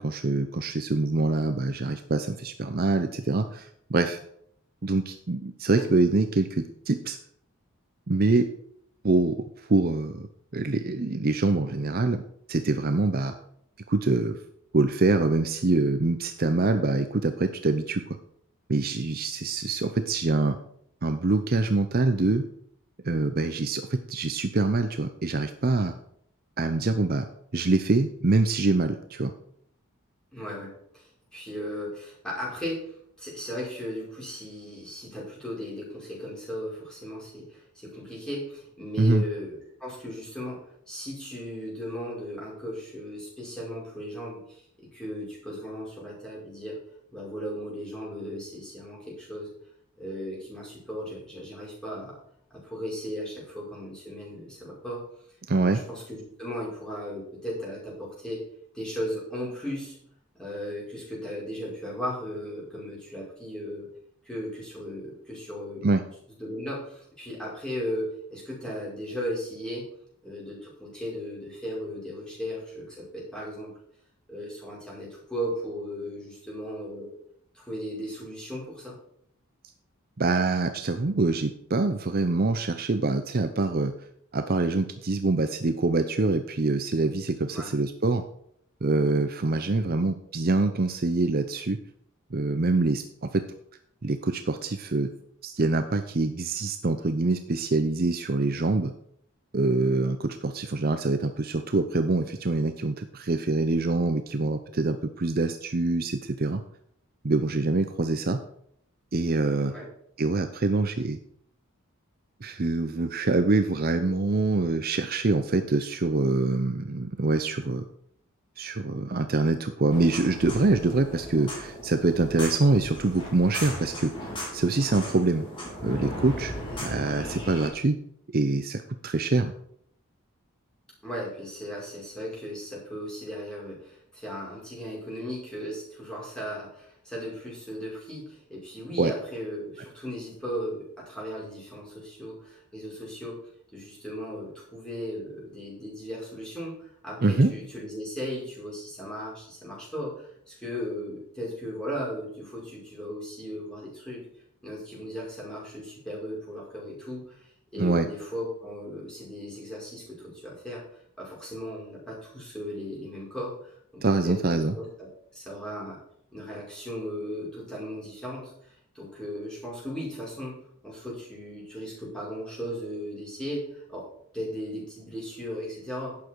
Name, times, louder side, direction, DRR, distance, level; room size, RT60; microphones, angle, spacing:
voice 1, 0.0-4.2 4.8-7.2 8.1-8.5 9.0-10.3 10.5-12.2 12.5-13.3 13.9-14.4 14.7-18.2 18.7-20.6 21.0-22.5 23.0-25.9 26.6-27.3 27.5-29.3 39.0-39.2 55.5-55.8 65.8-66.0 80.2-83.9 84.3-88.2 88.8-91.8 92.3-93.4 94.0-95.1 95.4-98.9 99.5-106.6 107.2-108.4 109.1-109.7 110.2-111.2 112.4-117.8 118.6-124.1 124.5-125.5 125.8-126.5 126.8-128.0 128.3-129.5 139.0-139.1 147.2-147.5 157.8-158.1 164.0-164.7, right 3 dB, 45° right, 8 dB, 0.7 m, -25 dB
voice 2, 30.3-46.8 47.1-49.5 50.0-52.2 52.5-55.0 55.6-58.5 58.7-60.0 60.4-63.9 64.2-65.9 66.4-69.9 70.2-73.7 74.3-77.2 77.5-79.0 87.5-87.8 109.7-109.9 131.0-143.4 143.7-154.2 154.6-160.8 161.2-165.1 165.3-166.0 166.3-170.6 170.8-174.1 174.3-176.2, equal, 5° left, -6 dB, 5.5 m, -36 dB
sound 1, 119.9-127.7, equal, 25° left, 3.5 m, -37 dB
11.5 x 8.6 x 4.7 m, 0.68 s
head